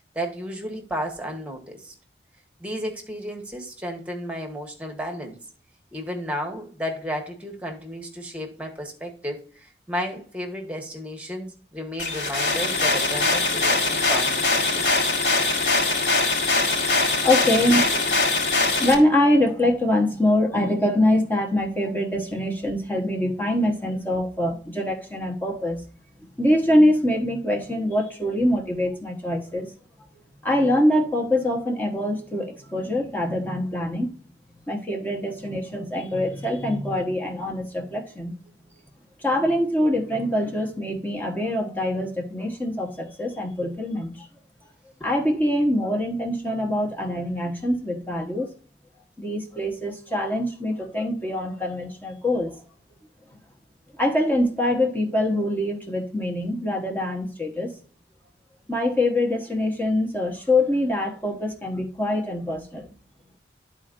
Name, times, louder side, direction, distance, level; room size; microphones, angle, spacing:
voice 1, 0.1-1.9 2.6-5.4 5.9-15.1 45.0-45.1, equal, 5° right, 1.3 m, -33 dB
sound 1, 12.0-18.9, left 3 dB, 75° left, 3.1 m, -22 dB
voice 2, 16.9-18.4 18.8-25.8 26.2-29.7 30.4-34.1 34.7-38.3 39.2-44.3 45.0-48.5 49.2-52.6 53.9-57.7 58.7-62.9, left 1 dB, 10° left, 1.0 m, -24 dB
13.0 x 4.4 x 2.5 m
head